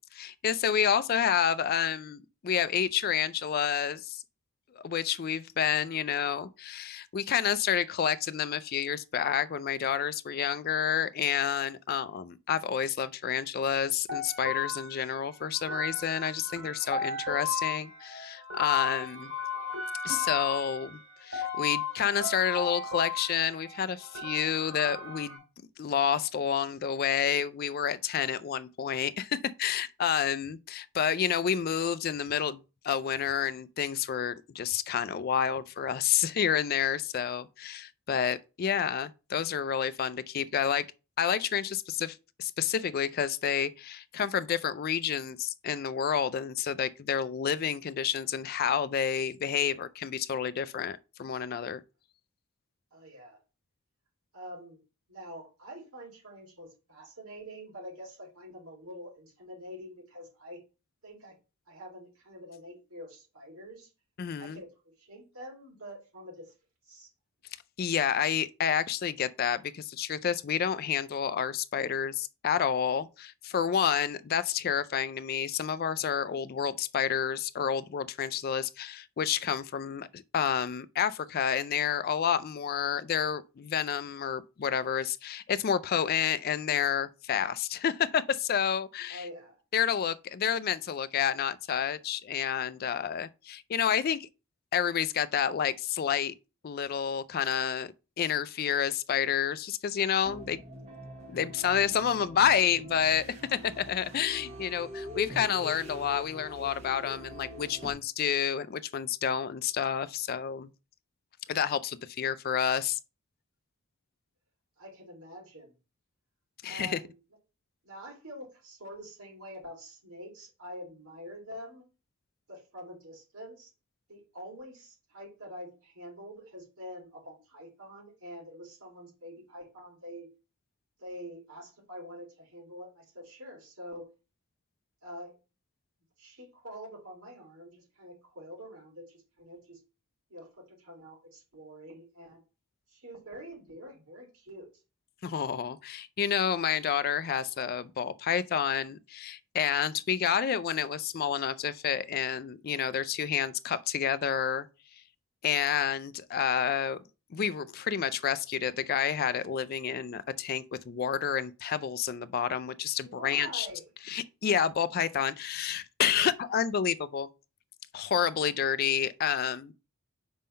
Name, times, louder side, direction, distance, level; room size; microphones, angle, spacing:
voice 1, 0.2-4.2 4.8-19.3 20.0-25.4 25.8-32.6 32.8-40.8 41.2-51.8 64.2-64.6 67.8-89.2 89.7-94.3 94.7-96.3 96.6-100.6 101.3-110.7 111.5-113.0 116.6-117.0 145.2-154.7 155.4-157.0 157.3-163.7 164.1-167.3 167.9-169.7, left 8 dB, 45° left, 0.3 m, -29 dB
sound 1, 14.1-25.4, left 5 dB, 65° right, 2.5 m, -35 dB
voice 2, 52.9-53.4 54.3-54.8 55.1-60.6 61.0-61.3 61.7-63.9 64.4-66.5 66.9-67.1 89.1-89.5 114.8-115.7 116.7-117.1 117.8-121.8 122.5-123.7 124.1-130.3 131.0-134.1 135.0-135.3 136.2-139.8 140.3-142.4 142.9-144.7 163.0-163.9, equal, 90° right, 3.4 m, -46 dB
sound 2, 100.2-107.9, left 2 dB, 30° right, 1.2 m, -44 dB
5.1 x 3.7 x 5.5 m
head